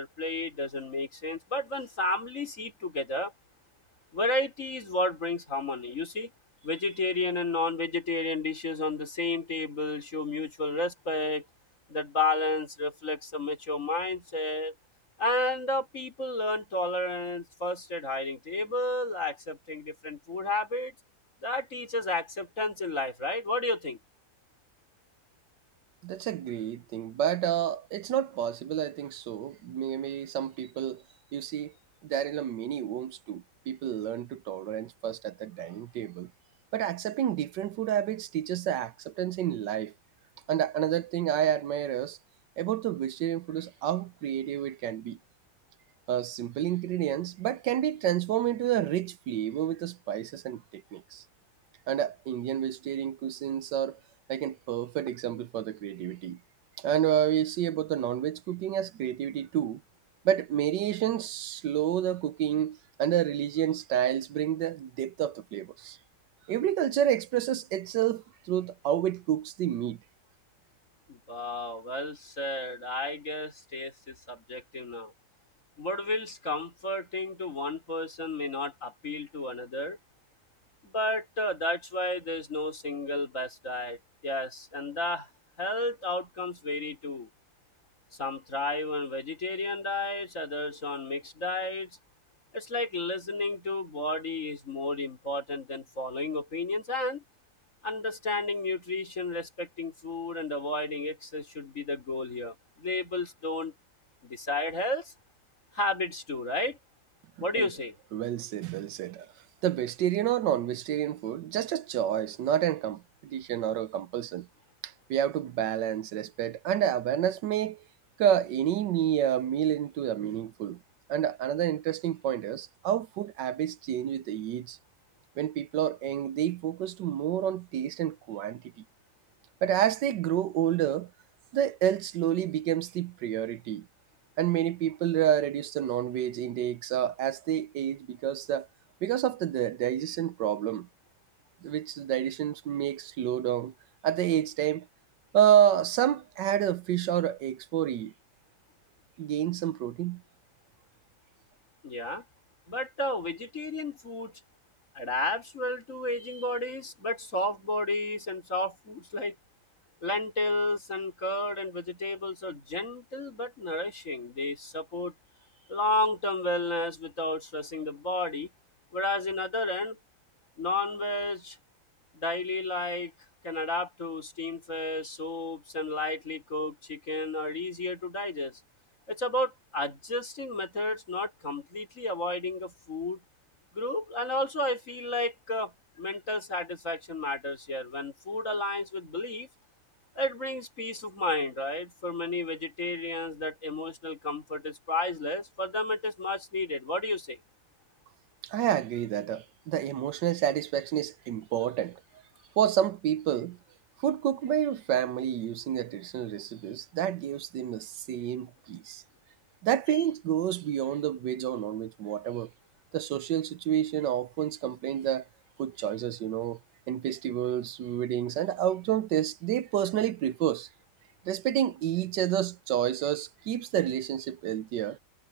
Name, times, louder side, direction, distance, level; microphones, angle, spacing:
voice 1, 0.0-3.3 4.1-6.3 6.6-11.4 11.9-14.7 15.2-21.0 21.4-24.0 71.1-75.1 75.8-80.0 80.8-85.3 85.6-87.3 88.2-92.0 92.5-97.2 97.8-103.7 104.2-105.1 105.7-106.8 107.4-108.0 151.8-152.3 152.7-154.4 155.0-159.4 160.0-165.1 165.7-168.5 168.9-170.0 170.6-171.6 172.1-173.1 173.4-178.6 179.1-183.2 183.7-189.5 190.2-197.4 209.9-210.0, left 2 dB, 45° left, 5.4 m, -32 dB
voice 2, 26.0-31.0 31.3-31.7 32.0-36.3 36.7-39.9 40.5-42.2 42.6-45.2 46.1-51.2 51.9-54.0 54.3-56.4 56.8-59.8 60.2-66.0 66.5-70.0 107.6-107.7 108.1-109.3 109.6-114.5 114.8-117.8 118.2-120.8 121.1-124.8 125.4-128.6 129.6-131.1 131.5-133.9 134.4-138.7 139.0-140.9 141.6-143.7 144.0-144.9 145.3-148.1 149.2-150.2 198.4-202.0 202.6-203.6 204.0-209.0 209.6-212.5 212.9-215.2 215.6-216.6 216.9-220.7 221.2-225.0, right 11 dB, 80° right, 1.4 m, -29 dB
omnidirectional pair, 1.9 m